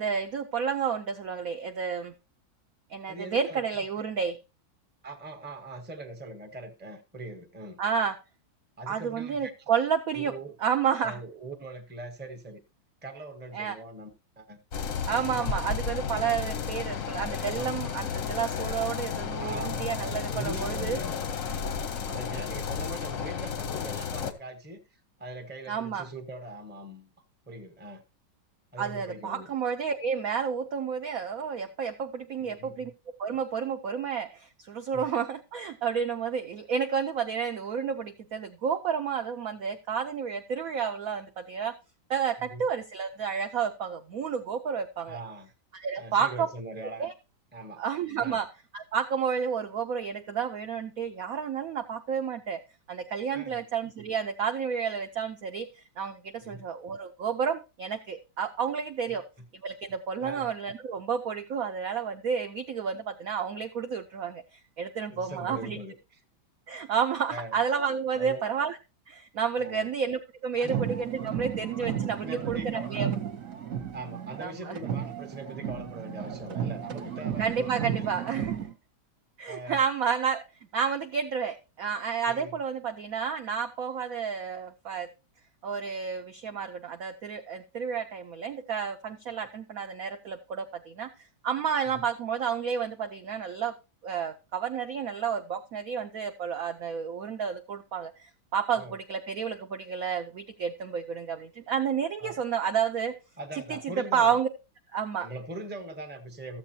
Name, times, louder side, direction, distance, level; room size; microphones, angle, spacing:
voice 1, 0.0-2.1 2.9-4.4 7.8-8.1 8.9-10.3 10.6-11.2 13.5-13.8 15.1-21.0 25.7-26.0 28.8-32.9 33.2-41.7 42.1-45.2 45.7-46.5 47.0-47.1 47.8-48.5 48.7-52.6 52.9-59.2 59.5-65.8 66.7-68.8 69.1-73.1 74.4-74.8 77.4-78.5 79.4-80.4 80.7-85.1 85.6-91.1 91.4-93.7 94.0-103.1 103.7-104.5 104.9-105.3, right 7 dB, 70° right, 0.8 m, -30 dB
voice 2, 3.1-3.6 5.0-7.8 8.8-9.5 10.1-10.6 11.0-12.6 13.0-14.6 16.2-16.3 17.5-17.8 19.3-21.1 22.1-27.1 27.5-28.0 28.7-29.5 32.4-32.9 34.9-35.1 42.4-42.6 45.1-45.5 46.0-47.1 47.5-47.8 48.2-48.4 53.3-53.6 56.4-56.7 59.1-59.2 60.2-60.5 65.1-66.2 67.3-67.6 68.1-68.4 69.6-69.9 70.6-70.8 72.1-72.9 73.9-78.2 79.5-79.8 82.3-82.6 91.9-92.0 98.8-99.0 102.2-102.4 103.4-104.4 105.2-106.6, right 2 dB, 10° right, 0.7 m, -41 dB
sound 1, 14.7-24.3, left 6 dB, 60° left, 0.9 m, -33 dB
sound 2, 70.6-74.5 74.7-78.7, right 9 dB, 50° right, 1.2 m, -33 dB
14.0 x 7.6 x 2.8 m
omnidirectional pair, 2.2 m